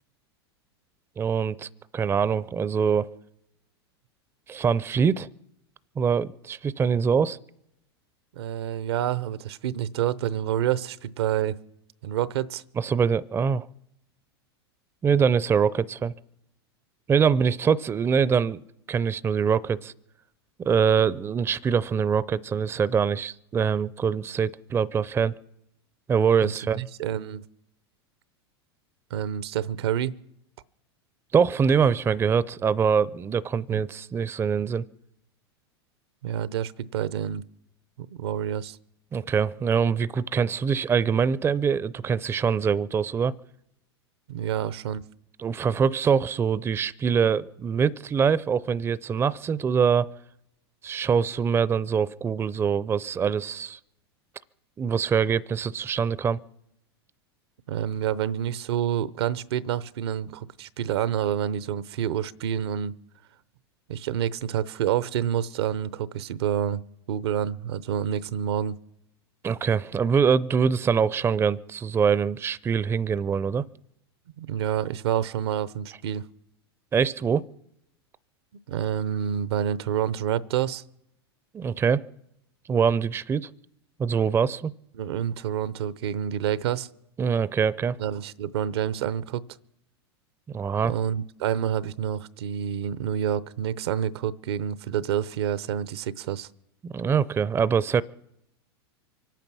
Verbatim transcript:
Und keine Ahnung, also Van Vliet, oder spricht man ihn so aus? Äh, ja, aber der spielt nicht dort bei den Warriors, der spielt bei den Rockets. Ach so, bei der, ah, nee, dann ist er Rockets-Fan. Nee, dann bin ich trotzdem, nee, dann kenne ich nur die Rockets. Äh, ein Spieler von den Rockets, dann ist er gar nicht ähm, Golden State, bla bla Fan. Der Kennst du Warriors-Fan. nicht ähm, ähm, Stephen Curry? Doch, von dem habe ich mal gehört, aber der kommt mir jetzt nicht so in den Sinn. Ja, der spielt bei den Warriors. Okay, ja, und wie gut kennst du dich allgemein mit der N B A? Du kennst dich schon sehr gut aus, oder? Ja, schon. Du verfolgst auch so die Spiele mit live, auch wenn die jetzt so Nacht sind, oder schaust du mehr dann so auf Google, so was alles, was für Ergebnisse zustande kamen? Ähm, ja, wenn die nicht so ganz spät Nacht spielen, dann gucke ich die Spiele an, aber wenn die so um vier Uhr spielen und ich am nächsten Tag früh aufstehen muss, dann gucke ich es über Google an, also am nächsten Morgen. Okay, aber äh, du würdest dann auch schon gern zu so einem Spiel hingehen wollen, oder? Ja, ich war auch schon mal auf dem Spiel. Echt, wo? Ähm, bei den Toronto Raptors Okay. Wo haben die gespielt? Also wo warst du? in Toronto gegen die Lakers. Ja, okay, okay. Da habe ich LeBron James angeguckt. Aha. Und einmal habe ich noch die New York Knicks angeguckt gegen Philadelphia seventy-sixers. Ja, okay. Aber Sepp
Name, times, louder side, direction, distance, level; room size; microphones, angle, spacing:
voice 1, 1.2-1.7 1.9-3.1 4.5-5.3 6.0-7.4 12.8-13.7 15.0-16.1 17.1-18.6 18.9-19.9 20.6-25.3 26.1-26.8 31.3-34.8 39.1-43.3 45.4-50.1 50.8-53.8 54.8-56.4 69.4-73.6 76.9-77.4 81.5-82.0 82.7-83.5 84.0-84.7 87.2-88.0 90.5-90.9 96.8-98.0, right 6 dB, 20° right, 0.5 m, -24 dB
voice 2, 8.4-11.5 12.0-12.6 26.4-27.4 29.1-30.1 33.7-33.8 36.2-37.4 38.0-38.8 44.3-45.0 57.7-62.9 63.9-66.8 67.1-68.8 74.4-76.3 78.7-80.8 84.9-86.9 88.0-89.4 90.8-96.5, right 10 dB, 75° right, 0.7 m, -28 dB
24.5 x 9.0 x 6.1 m
hypercardioid pair, 105°, 14 cm